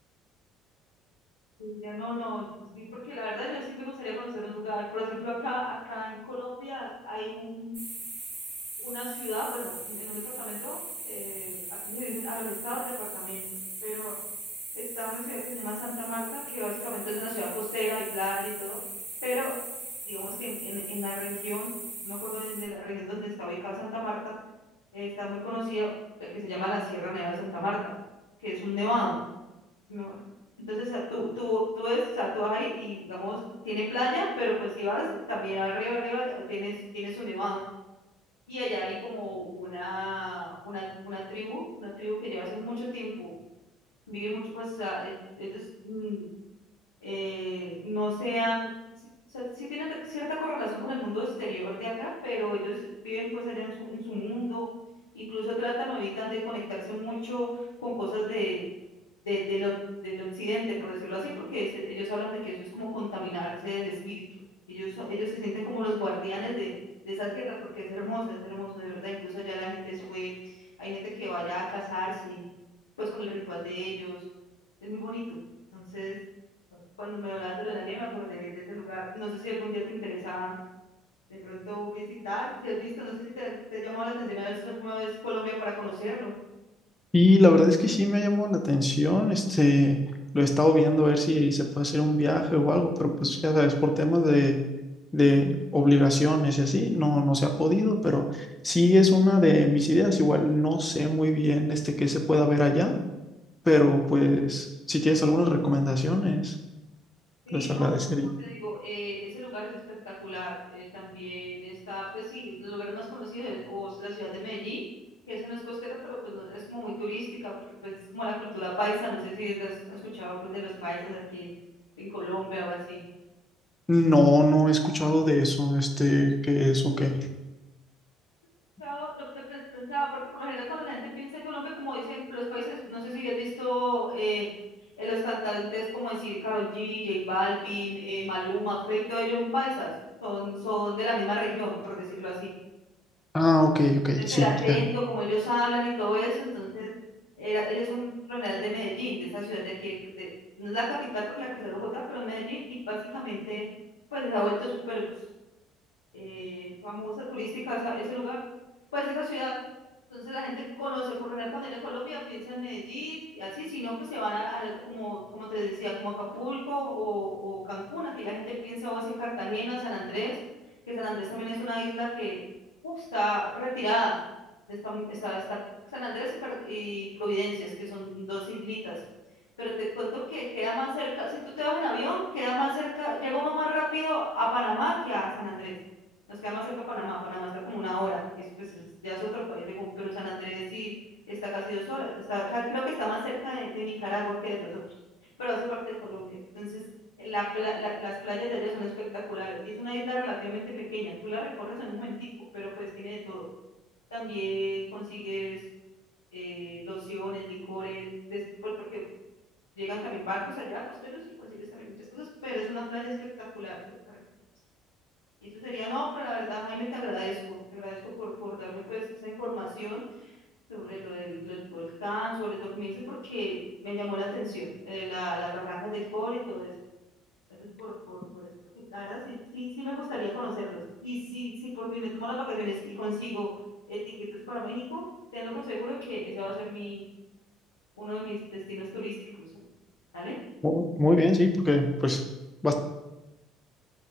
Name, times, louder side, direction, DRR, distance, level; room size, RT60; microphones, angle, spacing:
voice 1, 1.6-2.4 2.7-7.8 8.8-10.8 11.0-13.4 13.8-14.1 14.7-18.8 19.2-19.5 20.1-21.7 22.0-24.4 24.9-25.9 26.3-27.8 28.4-29.2 29.9-30.2 30.7-37.6 38.5-43.3 44.1-46.2 47.0-48.7 49.3-54.7 55.1-58.6 59.2-59.7 60.0-64.2 64.7-66.7 67.0-72.4 73.0-74.2 74.8-75.4 75.7-76.2 77.0-80.5 81.3-86.3 107.5-109.8 110.2-114.8 115.3-117.5 117.8-121.5 122.0-123.0 128.8-134.5 135.0-139.9 140.2-142.5 144.1-147.0 147.4-150.3 150.6-153.7 154.1-155.0 156.1-158.4 158.9-159.5 160.1-170.4 170.9-172.4 172.8-174.2 174.7-175.6 175.9-179.0 179.6-185.7 186.3-190.9 191.3-194.8 195.4-196.8 197.2-198.9 199.3-200.6 200.9-202.3 202.5-203.4 204.1-205.6 206.3-209.0 209.8-213.3 213.5-214.2 215.4-220.3 220.7-226.7 227.8-228.5 228.9-233.5 233.9-237.0 238.0-239.1 240.1-240.4, equal, 80° left, -7 dB, 0.4 m, -33 dB
sound 1, 7.7-22.7, right 2 dB, 40° right, 0.6 m, -39 dB
voice 2, 87.1-90.1 90.3-94.6 95.1-102.9 103.7-106.5 107.5-108.3 123.9-127.3 143.3-144.8 240.6-242.2 242.6-242.8, left 1 dB, 15° left, 4 dB, 0.3 m, -22 dB
2.3 x 2.1 x 2.7 m, 1.0 s
figure-of-eight pair, 55°, 0 cm